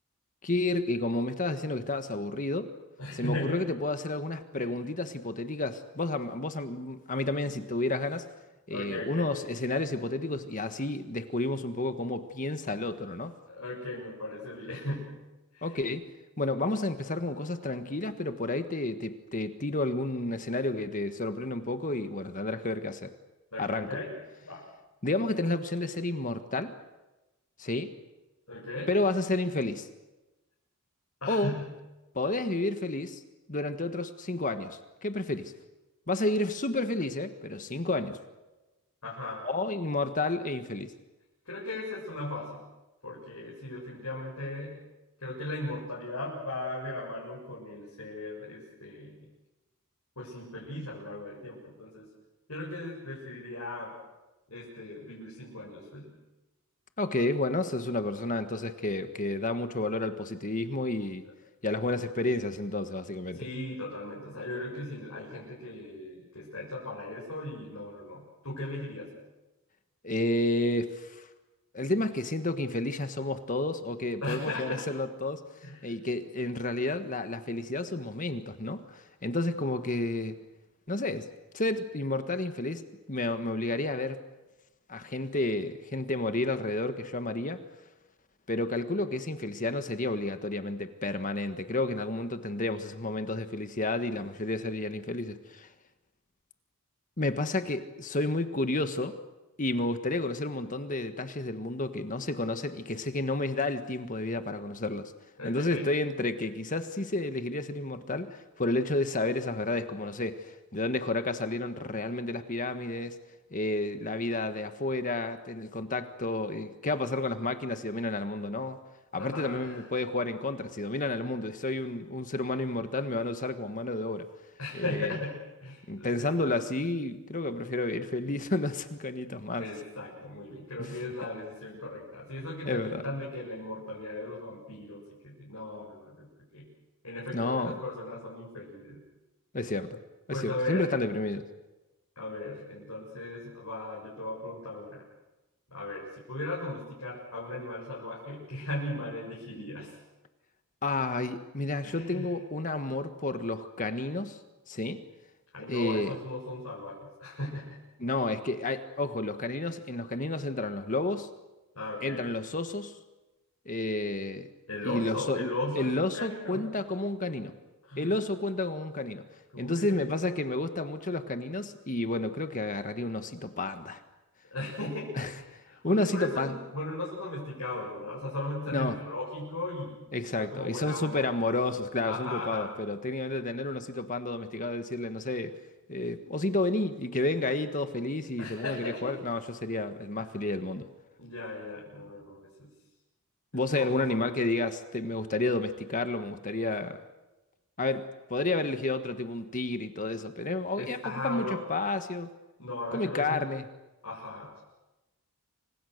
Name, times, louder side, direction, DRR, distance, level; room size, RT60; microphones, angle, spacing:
voice 1, 0.4-2.7 3.1-8.2 8.7-13.3 15.6-16.0 16.4-23.1 23.6-24.0 25.0-26.7 27.6-27.9 28.9-29.9 31.3-31.5 32.1-33.2 33.5-35.5 36.1-38.2 39.4-40.9 57.0-61.2 61.6-63.5 70.0-71.3 71.7-75.4 75.8-80.4 80.9-81.3 81.5-84.2 84.9-87.6 88.5-95.7 97.2-99.2 99.6-105.1 105.4-113.2 113.5-118.8 119.1-124.3 124.7-125.1 125.9-129.7 130.8-131.0 132.6-133.0 137.3-137.8 139.5-140.0 140.3-141.4 150.8-154.4 154.7-155.0 155.7-156.1 158.0-161.3 162.0-163.0 163.6-164.5 164.8-165.5 165.8-167.5 168.0-169.2 169.6-174.0 175.2-176.6 178.7-179.0 180.1-185.5 185.9-190.9 193.5-197.0 197.8-198.0 198.3-201.0 201.2-202.3 202.9-203.6, left 2 dB, 35° left, 9 dB, 1.4 m, -31 dB
voice 2, 3.0-3.7 4.5-4.6 8.7-9.4 13.5-15.1 15.5-15.7 23.5-24.1 24.5-24.7 28.5-28.9 31.2-31.7 39.0-39.5 41.5-42.6 43.0-44.8 45.2-49.2 50.2-52.1 52.5-53.9 54.5-56.2 63.3-69.1 74.2-74.9 75.6-75.9 105.4-105.9 119.1-119.8 124.6-126.3 129.6-136.3 136.5-136.7 137.0-139.0 140.3-140.9 142.2-145.0 145.7-149.9 151.8-152.3 155.5-157.8 161.7-162.3 164.7-166.7 167.9-168.2 169.5-170.1 174.5-180.1 180.4-181.3 182.1-182.8 188.4-189.2 191.2-192.7 193.6-194.3 200.8-201.6 202.6-203.5 204.0-204.6, left 2 dB, 80° left, -5 dB, 7.3 m, -37 dB
29.0 x 25.5 x 6.7 m, 1.0 s
head